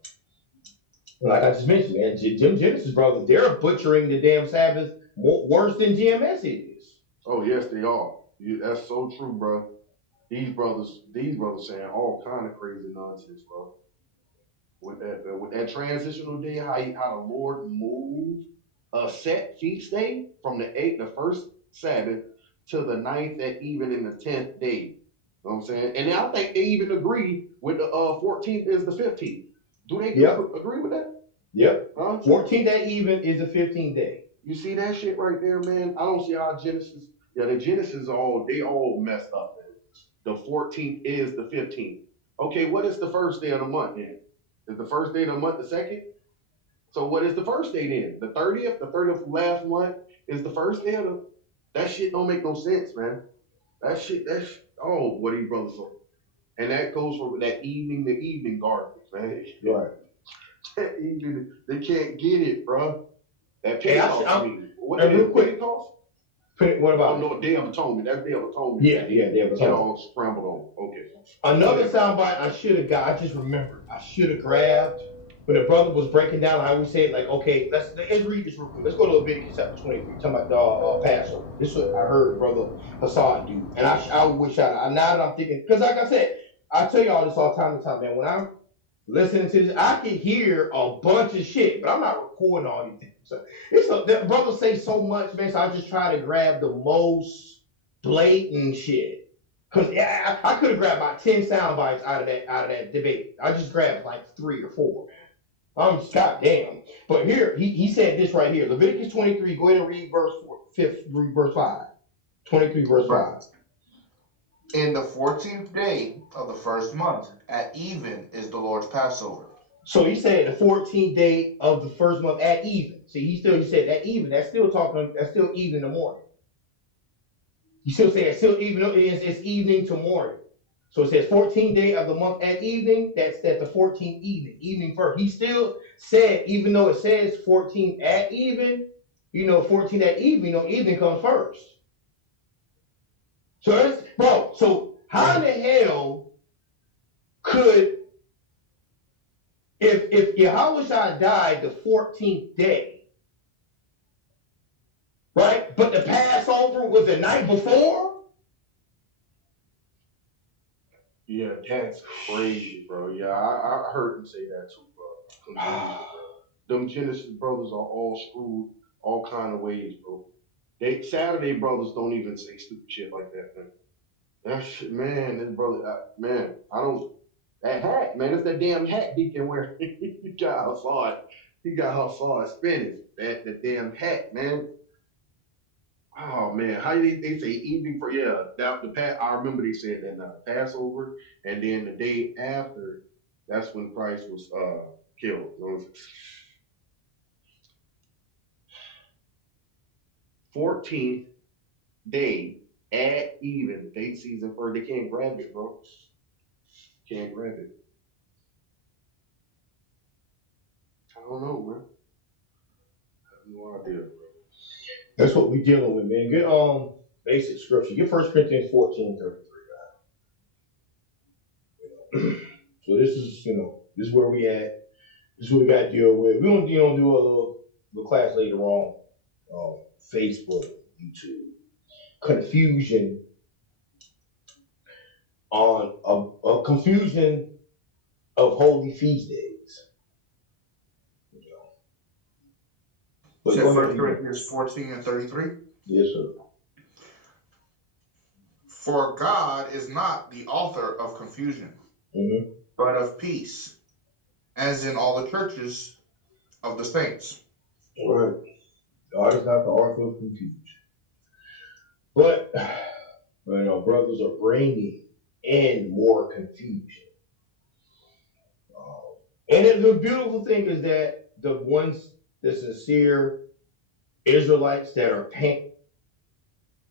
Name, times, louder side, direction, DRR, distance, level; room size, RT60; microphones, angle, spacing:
voice 1, 1.2-4.9 5.2-6.7 30.1-30.4 31.5-31.8 32.2-34.1 59.6-59.9 63.9-64.4 65.0-65.5 66.6-67.2 68.8-69.8 71.4-74.9 75.5-86.4 86.7-88.5 89.1-92.9 93.3-97.5 98.0-99.2 99.7-105.2 105.8-111.9 112.5-113.3 119.9-126.1 127.8-130.4 130.9-138.8 139.3-141.6 143.6-144.8 145.1-146.2 147.4-147.9 149.8-152.9 155.4-158.1 162.1-162.7 165.6-166.3 214.6-216.9 217.3-219.3 219.7-219.8 222.1-222.6 222.9-223.7 224.0-224.7 225.4-227.5 227.9-228.9 229.5-229.8 230.1-230.7 231.0-231.5 231.9-233.2 234.9-235.0 235.5-237.4 238.4-239.8 241.5-241.6 243.4-244.2 245.9-246.3 252.1-252.5 258.0-258.3 259.1-260.6 261.4-261.7 262.2-263.1 263.5-265.0 265.4-267.0 268.7-269.1 269.5-272.0 272.4-273.3 274.3-275.5, left 4 dB, 50° left, -2 dB, 0.3 m, -21 dB
voice 2, 7.2-8.1 8.4-9.6 10.3-13.7 14.8-18.4 18.9-21.4 21.7-22.2 22.7-24.9 25.4-29.4 29.9-31.1 32.0-32.2 34.4-37.0 37.4-39.7 40.3-41.9 42.4-44.1 44.7-46.0 46.9-49.9 50.3-51.2 51.7-53.2 53.8-55.9 56.6-58.9 59.1-59.7 60.3-63.0 63.6-65.8 67.0-69.2 69.6-71.1 71.6-72.0 145.2-145.4 161.3-164.6 165.0-165.1 165.5-166.3 166.7-168.6 169.0-170.2 170.8-173.6 174.4-177.0 177.6-184.6 186.1-192.9 193.5-194.9 195.2-196.4 198.7-199.0 200.5-201.2 202.1-202.5 202.9-206.0 206.7-207.7 211.2-211.8 213.5-214.3, right 3 dB, 65° right, 4 dB, 0.8 m, -27 dB
Fixed-wing aircraft airplane, 72.9-78.3 78.6-84.5, left 3 dB, 90° left, 0.9 m, -33 dB
voice 3, 114.7-117.2 117.5-119.4 243.5-245.5 247.0-247.1 248.8-251.7 252.8-253.7 254.6-255.9 256.6-257.3, right 2 dB, 20° right, -1 dB, 0.8 m, -27 dB
3.4 x 2.1 x 2.5 m, 0.43 s
omnidirectional pair, 1.1 m